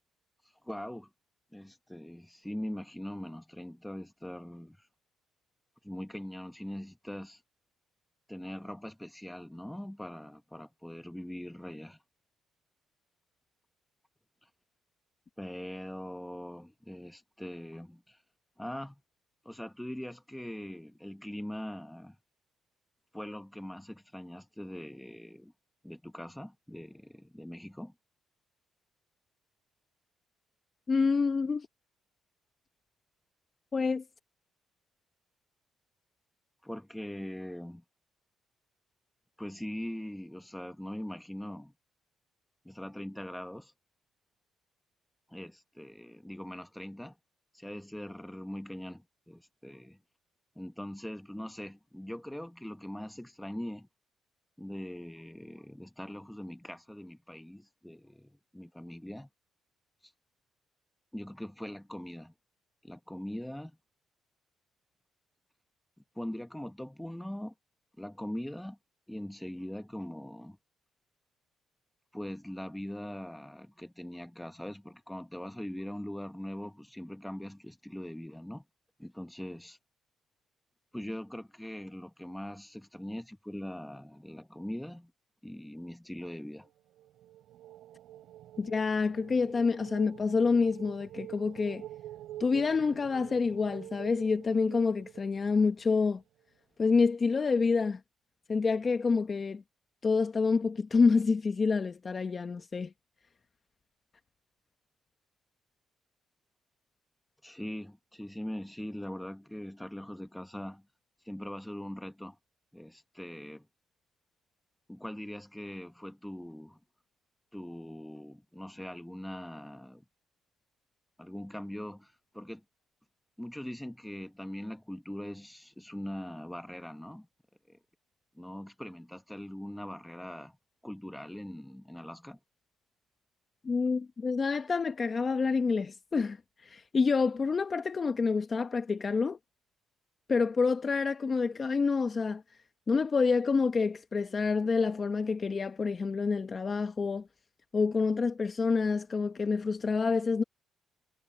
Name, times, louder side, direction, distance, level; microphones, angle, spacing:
voice 1, 0.7-1.1 1.5-4.8 5.8-7.4 8.3-12.0 15.4-18.2 18.6-19.0 19.4-22.2 23.1-25.5 25.8-27.9 36.6-37.8 39.4-41.7 42.6-43.7 45.3-47.1 47.5-49.0 49.3-50.0 50.6-53.9 54.6-59.3 60.0-60.1 61.1-62.3 62.8-63.7 66.2-67.5 68.0-68.8 69.1-70.6 72.1-78.6 79.0-79.8 80.9-85.1 85.4-86.7 107.4-110.8 111.3-112.3 112.7-113.6 114.9-116.8 117.5-120.0 121.2-122.6 123.4-127.3 128.4-130.5 130.8-132.4, left 1 dB, 5° left, 0.9 m, -41 dB
voice 2, 30.9-31.7 33.7-34.0 88.6-91.8 92.4-96.2 96.8-98.0 98.5-99.6 100.0-102.9 133.6-139.4 140.3-142.4 142.9-147.3 147.7-150.4, left 4 dB, 35° left, 0.9 m, -28 dB
sound 1, 87.0-95.9, right 13 dB, 85° right, 4.1 m, -47 dB
cardioid pair, 90°, 0 cm